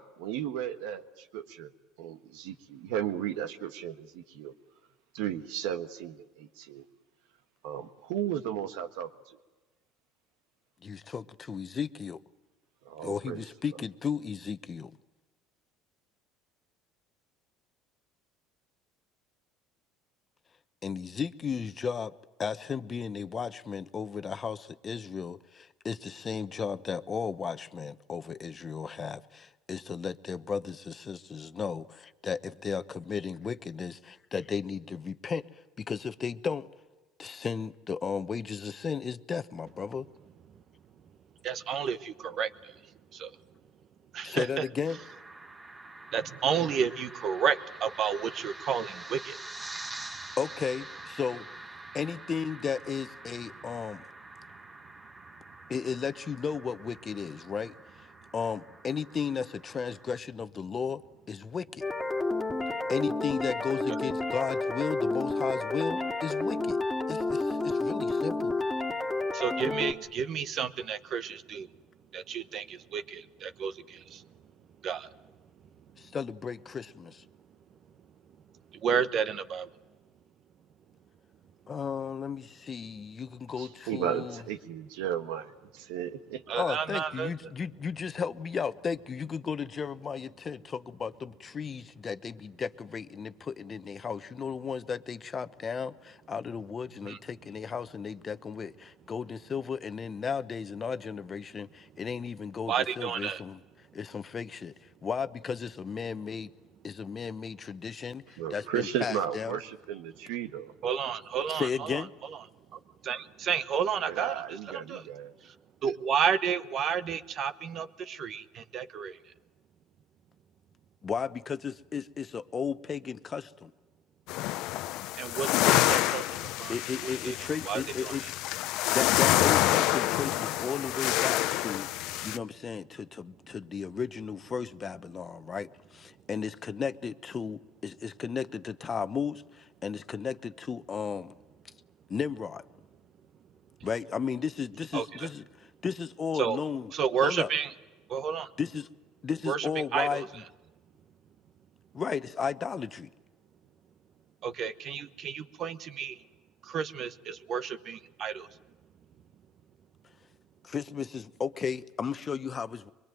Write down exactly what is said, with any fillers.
when you read that scripture in Ezekiel, you had me read that scripture in Ezekiel three, seventeen and eighteen. Um, who was the Most High talking to? He was talking to Ezekiel. Oh, or he was speaking God. through Ezekiel. And Ezekiel's job, as him being a watchman over the house of Israel, is the same job that all watchmen over Israel have, is to let their brothers and sisters know that if they are committing wickedness, that they need to repent. Because if they don't, the sin, the um, wages of sin is death, my brother. That's only if you correct them. So say that again. That's only if you correct about what you're calling wicked. Okay, so anything that is a um, it, it lets you know what wicked is, right? Um, anything that's a transgression of the law is wicked. Anything that goes against God's will, the Most High's will, is wicked. It's, it's, it's really simple. So give me give me something that Christians do that you think is wicked that goes against God. Celebrate Christmas. Where is that in the Bible? Uh, let me see. You can go to. I'm about to take you to Jeremiah. Oh, uh, thank nah, you. Nah, you. You you just helped me out. Thank you. You could go to Jeremiah ten. Talk about them trees that they be decorating and putting in their house. You know the ones that they chop down out of the woods and they take in their house and they deck them with gold and silver. And then nowadays in our generation, it ain't even gold Why and silver. It's some it's some fake shit. Why? Because it's a man-made. It's a man-made tradition well, that's Christians been passed not down. Worshiping the tree, though. Hold on, hold on, Say hold again? on, hold on. Saint, Saint, hold on, I got it. Just let them do it. So why are they why are they chopping up the tree and decorating it? Why? Because it's it's it's an old pagan custom. And what's the it it it, it, traces it, it, it that that old custom traces all the way back to. You know what I'm saying, to, to to the original first Babylon, right? And it's connected to it's, it's connected to Tammuz, and it's connected to um Nimrod, right? I mean, this is this is okay. this is this is all so, known. So worshiping, well, hold on. This is this worshiping is all idols, wide, right? It's idolatry. Okay, can you can you point to me? Christmas is worshiping idols. Christmas is okay. I'm gonna show you how it's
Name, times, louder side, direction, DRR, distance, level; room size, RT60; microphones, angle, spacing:
voice 1, 0.0-1.7 2.0-4.5 5.1-6.8 7.6-9.4 12.8-13.5 83.6-86.4 108.4-110.7 114.1-115.3, right 10 dB, 80° right, 9 dB, 1.5 m, -35 dB
voice 2, 10.8-12.2 13.0-14.9 20.8-22.1 22.4-35.4 35.8-36.7 37.2-40.1 44.2-45.0 50.4-51.5 51.9-54.0 55.7-57.7 58.3-61.0 61.3-61.8 62.9-66.8 67.1-68.5 76.0-77.2 81.7-84.4 86.6-103.6 103.9-104.7 105.0-106.5 106.8-109.6 111.5-112.1 121.0-123.7 126.7-128.2 128.9-131.9 132.2-141.3 142.1-142.6 143.8-145.4 145.8-146.9 147.2-147.5 148.6-148.9 149.2-150.2 151.9-153.1 160.6-162.9, left 6 dB, 30° left, 12 dB, 1.0 m, -34 dB
voice 3, 41.4-42.8 43.1-43.4 44.1-44.6 46.1-49.4 63.9-64.0 69.3-71.7 72.1-74.3 74.8-75.1 78.7-79.7 86.5-87.5 97.0-97.2 102.7-103.4 110.8-112.4 112.7-115.1 115.4-115.5 115.8-119.2 125.2-128.3 144.9-145.3 146.4-146.6 146.9-147.7 148.1-148.5 149.4-150.4 154.4-156.2 156.6-158.5, right 7 dB, 50° right, 11 dB, 1.2 m, -32 dB
sound 1, 44.9-60.2, right 2 dB, 20° right, 2.0 m, -46 dB
sound 2, 61.8-69.9, left 2 dB, 10° left, 2.2 m, -30 dB
sound 3, 124.3-132.4, left 15 dB, 70° left, 0.7 m, -27 dB
24.0 x 22.5 x 9.2 m, 1.2 s
supercardioid pair, 95°, 0 cm